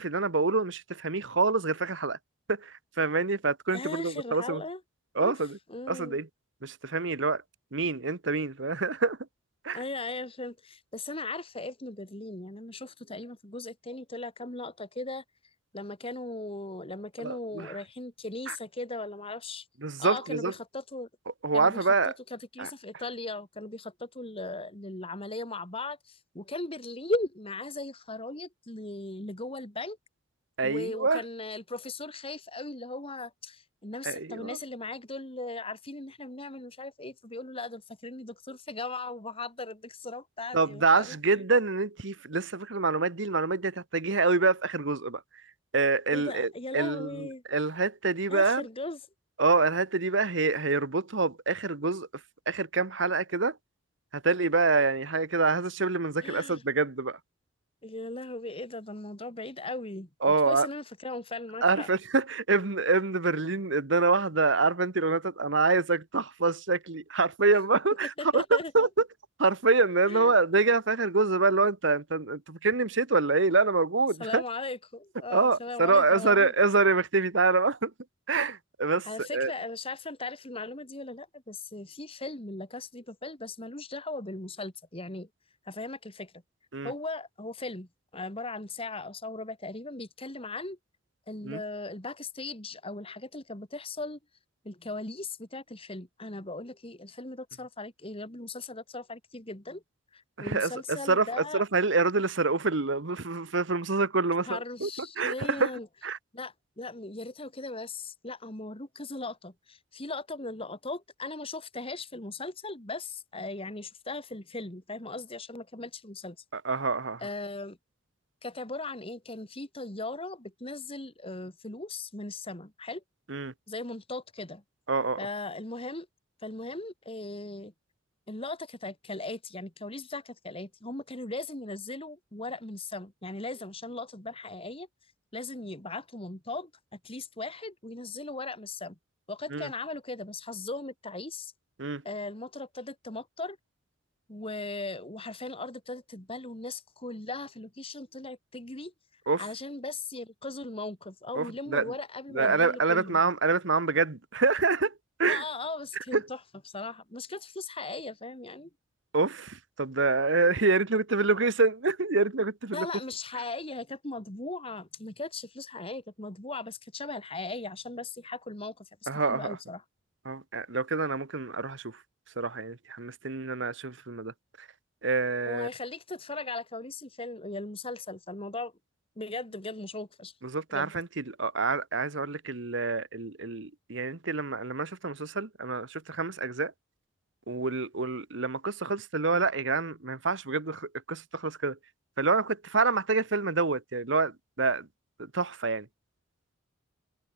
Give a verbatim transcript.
في اللي انا بقوله مش هتفهميه خالص غير في اخر حلقه. فاهماني؟ فهتكون انت برضه آخر خلاص اه الحلقة؟ صدق اه امم صدقني مش هتفهمي اللي هو مين انت مين ف... ايوه ايوه فهمت. بس انا عارفة ابن برلين، يعني انا شفته تقريبا في الجزء التاني، طلع كام لقطة كده لما كانوا لما لا كانوا لا رايحين كنيسة كده ولا معرفش. اه بالظبط كانوا بالظبط. بيخططوا هو كانوا عارفه بقى. بيخططوا كانت الكنيسة في إيطاليا، وكانوا بيخططوا ل- للعملية مع بعض. وكان برلين معاه زي خرايط ل- لجوه البنك. و- ايوه وكان البروفيسور خايف قوي، اللي هو الناس طب ايوه الناس اللي معاك دول عارفين ان احنا بنعمل مش عارف ايه، فبيقول له لا دول فاكريني دكتور في جامعة وبحضر الدكتوراه بتاعتي طب ده ومش عاش عارف ايه. جدا ان انت لسه فاكره المعلومات دي. المعلومات دي هتحتاجيها قوي بقى في اخر جزء بقى. آه ايه ال ده ال يا ال لهوي! الحته دي اخر بقى. جزء. اه الحته دي بقى هي هيربطها باخر جزء في اخر كام حلقه كده. هتلاقي بقى يعني حاجه كده، هذا الشبل من ذاك الاسد بجد بقى. يا لهوي ايه ده ده الموضوع بعيد قوي. انت كويس اه ان انا فاكراهم فعلا، معاك حق. عارفه. ابن ابن برلين ادانا واحده. عارفه انت الاغنيه بتاعت انا عايزك تحفظ شكلي حرفيا بقى. حرفيا لان هو رجع في اخر جزء بقى اللي هو انت انت انت فاكرني مشيت ولا ايه؟ لا انا موجود. السلام عليكم، اه اه السلام سلام. عليكم اظهر موجود. اظهر يا مختفي تعالى بقى. بس على فكرة أنا مش عارفة أنت عارف المعلومة دي ولا لأ، بس في فيلم لا كاسا دي بابيل بس ملوش دعوة بالمسلسل يعني. هفهمك الفكرة. امم هو هو فيلم عبارة عن ساعة أو ساعة وربع تقريبا، بيتكلم عن ال- امم الباك ستيج أو الحاجات اللي كانت بتحصل، الكواليس بتاعة الفيلم. أنا بقول لك إيه، الفيلم ده اتصرف عليه إيه يا رب، المسلسل ده اتصرف عليه كتير جدا. والمسلسل اتصرف ده اتصرف عليه الايراد اللي سرقوه في ال- في في المسلسل كله مثلا. حرفيا. لا لا يا ريتها وكده، بس لا هم وروك كذا لقطة. في لقطة من اللقطات انا ما شفتهاش في المسلسل، بس آه يعني شفتها في الفيلم، فاهمة قصدي، عشان ما كملتش المسلسل. اه اه اه آه كانت عبارة عن ايه، كان في طيارة بتنزل آه فلوس من السماء، حلو، امم زي منطاد كده. اه اه اه فالمهم فالمهم آه اللقطة كانت كالآتي، يعني الكواليس بتاعها كانت كالآتي. هم كانوا لازم ينزلوا ورق من السماء، يعني لازم عشان اللقطة تبان حقيقية لازم يبعتوا منطاد اتليست واحد وينزلوا ورق من السماء. وقد كان عملوا كده، بس حظهم التعيس. امم آه، المطرة ابتدت تمطر و... وحرفيا الأرض ابتدت تتبل، والناس كلها في اللوكيشن طلعت تجري اوف علشان بس ينقذوا الموقف أو اوف يلموا ده الورق قبل ما ده يتبل قلب قلبت كله. معاهم قلبت معاهم بجد. اه اه اه بس كانت تحفة بصراحة، مش كانت فلوس حقيقية، فاهم يعني. اوف طب ده يا ريتني كنت في اللوكيشن. يا ريتني كنت في لا لا اللوكيشن. مش حقيقية، هي كانت مطبوعة، ما كانتش فلوس حقيقية، كانت مطبوعة بس كانت شبه الحقيقية عشان بس يحاكوا الموقف يعني. بس اه كانت حلوة قوي اه بصراحة. اه اه لو كده انا ممكن اروح اشوف بصراحة. يعني انت حمستني ان انا اشوف الفيلم ده. آه وهيخليك تتفرج على كواليس الفيلم يا المسلسل، فالموضوع بجد بجد مشوق فشخ. بالظبط. بجد. عارفة انت ال- آه، عار- عايز اقول لك ال ال ال يعني انت لما لما انا شفت المسلسل انا شفت خمس اجزاء. ولما وال... ولما القصه خلصت اللي هو لا يا جدعان ما ينفعش بجد الخ- القصه تخلص كده. فاللي هو انا كنت فعلا محتاج الفيلم دوت يعني اللي هو ده ده تحفه يعني.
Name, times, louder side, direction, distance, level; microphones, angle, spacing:
voice 1, 0.0-2.2 2.5-4.6 5.1-5.6 5.9-6.3 6.6-7.4 7.7-9.2 9.6-9.8 17.2-17.7 18.5-18.6 19.8-20.5 21.4-22.1 22.6-22.7 30.6-31.2 34.0-34.6 40.5-45.2 45.7-48.6 49.4-52.1 52.5-53.6 54.1-57.2 60.2-60.7 61.6-68.9 69.4-74.4 75.3-77.9 78.3-79.5 86.7-86.9 91.4-91.6 100.4-105.7 106.0-106.2 116.5-117.2 123.3-123.5 124.9-125.2 139.5-139.7 141.8-142.0 149.3-149.4 151.4-151.9 152.3-154.9 155.2-155.4 156.1-156.2 159.1-162.9 169.1-169.6 170.2-171.9 172.4-174.3 175.0-175.7 180.4-186.7 187.5-191.8 192.2-194.9 195.3-195.9, right 3 dB, 65° right, 1.3 m, -26 dB
voice 2, 3.7-4.8 5.2-5.3 5.7-6.2 9.7-15.2 15.7-19.6 20.0-21.1 21.5-30.0 30.6-41.4 46.1-47.4 48.3-49.0 56.2-56.6 57.8-61.9 68.0-68.9 70.1-70.3 74.2-76.5 79.0-85.3 85.7-86.4 86.8-90.8 91.3-94.2 94.6-99.8 100.1-101.6 104.5-105.9 106.3-116.4 117.2-117.8 118.4-123.0 123.7-124.6 125.2-126.1 126.4-127.7 128.3-134.9 135.3-139.0 139.3-141.5 142.0-143.6 144.3-148.9 149.4-153.2 155.3-156.4 156.7-158.7 162.7-169.8 175.4-178.7 179.2-180.3 180.7-180.9, left 2 dB, 30° left, 2.9 m, -38 dB
head